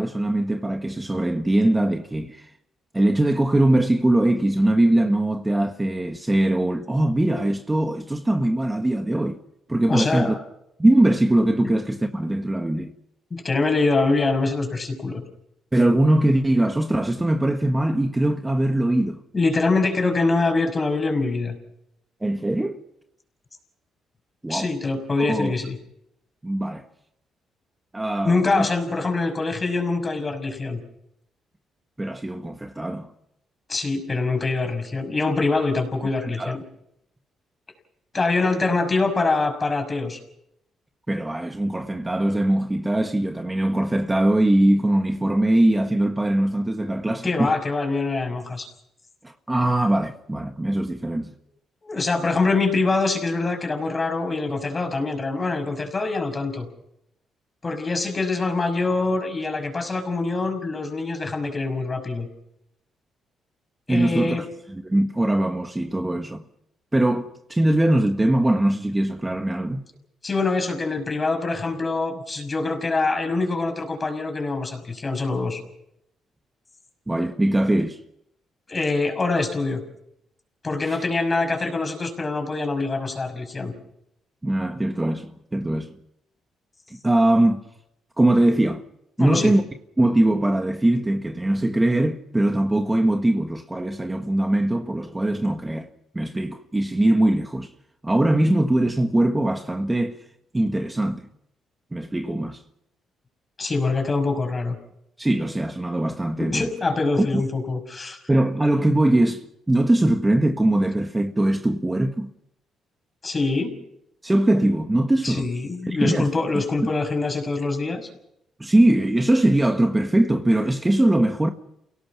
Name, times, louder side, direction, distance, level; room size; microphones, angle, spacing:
voice 1, 0.0-2.5 2.9-9.4 9.7-10.3 10.8-12.9 15.7-19.2 22.2-22.8 24.4-24.7 25.2-25.5 26.4-26.9 27.9-28.6 32.0-33.1 36.2-36.6 41.1-47.5 49.5-51.3 63.9-64.4 64.7-66.4 66.9-69.8 77.1-78.0 80.8-81.0 84.4-85.9 87.0-87.6 88.2-88.8 89.2-89.6 90.0-95.9 96.1-97.7 98.0-100.2 100.5-101.2 101.9-102.6 105.2-106.7 107.2-107.3 108.3-112.3 114.2-115.5 115.9-116.3 116.8-116.9 118.6-121.5, right 1 dB, 15° right, 1.4 m, -21 dB
voice 2, 9.9-10.4 13.3-15.2 19.3-21.6 24.5-25.8 28.2-30.8 33.7-36.6 38.1-40.2 47.2-48.7 51.8-56.7 57.6-62.3 63.9-64.4 70.2-75.6 78.7-79.8 80.6-83.7 89.2-89.5 103.6-104.8 106.4-108.2 113.2-113.7 115.2-118.1, left 3 dB, 30° left, 5.9 m, -24 dB
29.0 x 18.0 x 6.1 m
cardioid pair, 90°, 0 cm